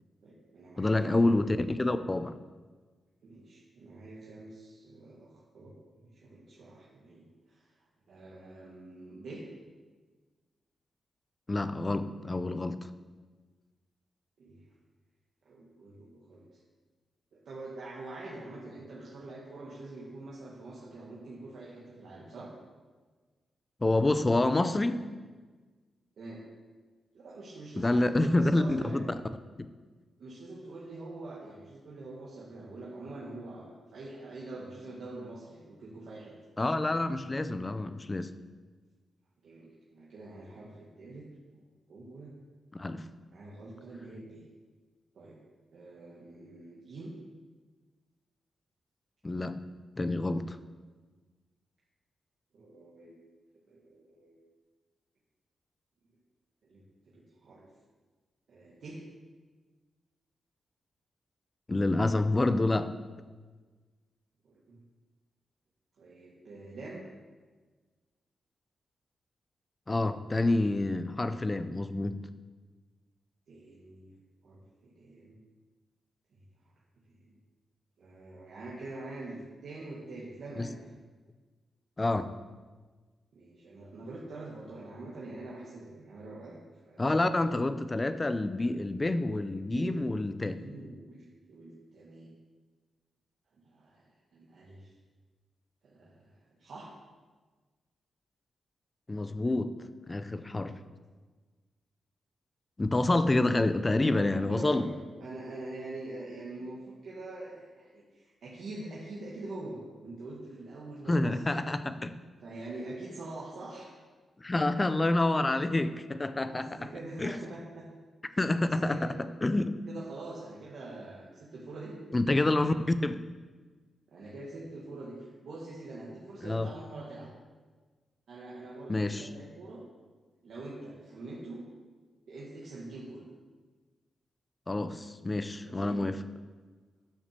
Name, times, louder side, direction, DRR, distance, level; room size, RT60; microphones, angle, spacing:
voice 1, 0.2-1.2 3.2-7.7 8.1-9.4 14.4-14.6 15.5-16.4 17.3-22.5 26.2-26.4 27.1-29.0 30.2-36.3 39.4-41.3 41.5-41.6 41.9-42.3 43.3-44.4 45.1-45.4 45.7-47.1 52.5-53.1 53.7-54.4 56.7-57.7 58.5-59.0 64.4-64.8 66.0-67.0 73.5-74.1 74.4-75.4 77.1-77.3 78.0-80.8 83.3-87.0 89.7-92.3 93.6-94.9 95.8-96.9 104.3-104.8 105.2-111.6 112.4-113.9 116.4-117.8 118.6-119.1 119.9-122.0 124.1-127.3 128.3-129.8 130.4-131.6 132.3-133.2 135.6-136.0, right 2 dB, 65° right, -6 dB, 2.0 m, -45 dB
voice 2, 0.8-2.3 11.5-12.9 23.8-25.0 27.8-29.0 36.6-38.3 42.7-43.1 49.2-49.6 50.0-50.6 61.7-62.9 69.9-72.2 80.6-80.7 82.0-82.3 87.0-90.6 99.1-99.7 100.1-100.7 102.8-104.9 111.1-112.1 114.4-116.9 117.2-117.4 118.4-119.1 119.4-119.8 122.1-122.7 123.0-123.2 126.4-126.7 128.9-129.3 134.7-136.2, left 2 dB, 20° left, 11 dB, 0.5 m, -28 dB
11.0 x 6.0 x 6.8 m, 1.4 s
wide cardioid pair, 150°, 0 cm